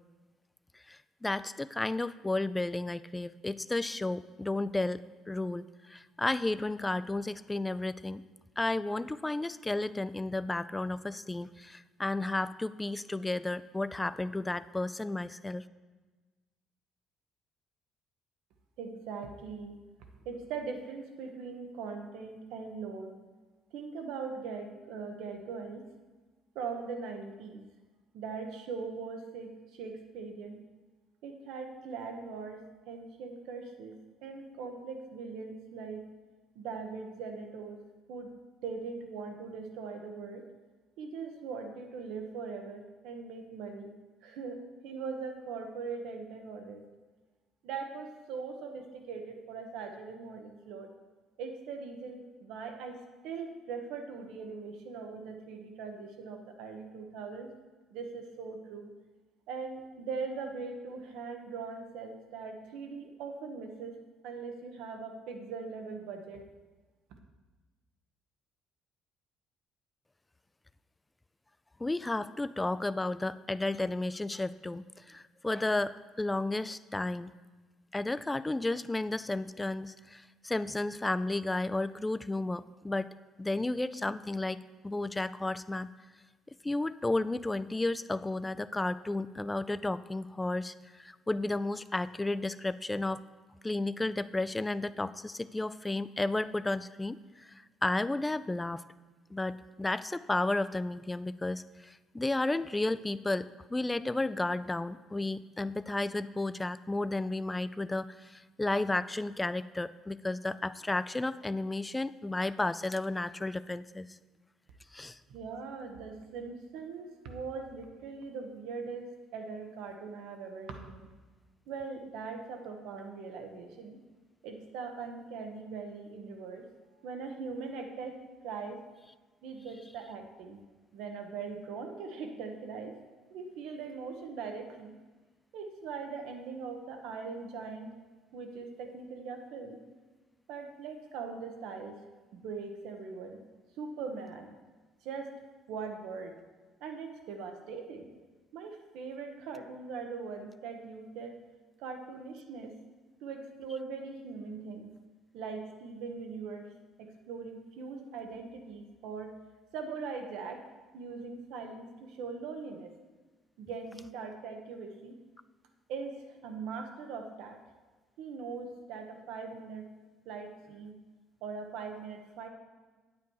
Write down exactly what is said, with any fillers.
That's the kind of world building I crave. It's the show, don't tell rule. I hate when cartoons explain everything. I want to find a skeleton in the background of a scene and have to piece together what happened to that person myself. Exactly. It's the difference between content and lore. Think about Gar- uh, Gargoyles from the nineties. That show was Shak- Shakespearean. It had clan wars, ancient curses, and complex villains like David Xanatos, who didn't want to destroy the world. He just wanted to live forever and make money. He was a corporate antagonist. That was so sophisticated for a Saturday morning slot. It's the reason why I still prefer two D animation over the three D transition of the early two thousands. This is so true. And there is a way to hand drawn sense that three D often misses unless you have a pixel level budget. We have to talk about the adult animation shift too. For the longest time, adult cartoon just meant the Simpsons, Simpsons, Family Guy, or crude humor. But then you get something like BoJack Horseman. If you had told me twenty years ago that a cartoon about a talking horse would be the most accurate description of clinical depression and the toxicity of fame ever put on screen, I would have laughed. But that's the power of the medium because they aren't real people. We let our guard down. We empathize with Bojack more than we might with a live action character because the abstraction of animation bypasses our natural defenses. Yeah, The Simpsons was literally the weirdest adult cartoon I have ever seen. Well, that's a profound realization. It's the uncanny valley in reverse. When a human actor cries, we judge the acting. When a well drawn character cries, we feel the emotion directly. It's why the ending of The Iron Giant, which is technically a film, but let's count the styles, breaks everyone. Superman, just one word, and it's devastating. My favorite cartoons are the ones that use their cartoonishness to explore very human things, like Steven Universe exploring fused identities or Samurai Jack using silence to show loneliness. Genji Tartakovsky is a master of tact. He knows that a five minute flight scene or a five minute fight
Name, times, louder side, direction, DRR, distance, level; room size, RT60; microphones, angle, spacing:
voice 1, 0.9-5.0 5.3-8.2 8.6-15.6 71.8-77.3 77.9-83.1 83.4-84.6 84.8-85.9 86.6-93.2 93.6-97.5 97.8-98.8 99.3-114.2 114.9-115.2, left 2 dB, 10° left, 15 dB, 0.3 m, -33 dB
voice 2, 18.8-19.8 20.2-23.1 23.7-25.8 26.5-27.6 28.1-30.6 31.2-33.9 34.2-36.0 36.5-37.8 38.1-38.3 38.6-40.5 41.0-43.9 44.2-46.8 47.6-50.9 51.4-57.5 57.9-58.9 59.5-64.0 64.2-66.4 115.3-121.1 121.7-124.0 124.4-126.7 127.0-128.2 128.4-128.8 129.4-130.6 130.9-132.9 133.3-134.9 135.5-137.9 138.3-139.8 140.5-141.9 142.3-143.4 143.8-144.5 145.0-145.3 145.7-146.3 146.8-148.1 148.5-151.4 151.8-152.7 153.2-154.9 155.3-156.7 157.0-159.3 159.7-160.6 160.9-162.9 163.6-165.1 165.9-167.6 168.2-169.9 170.2-171.0 171.4-172.5, right 5 dB, 85° right, 4 dB, 1.2 m, -41 dB
9.1 x 8.4 x 4.7 m, 1.3 s
cardioid pair, 120°, 0 cm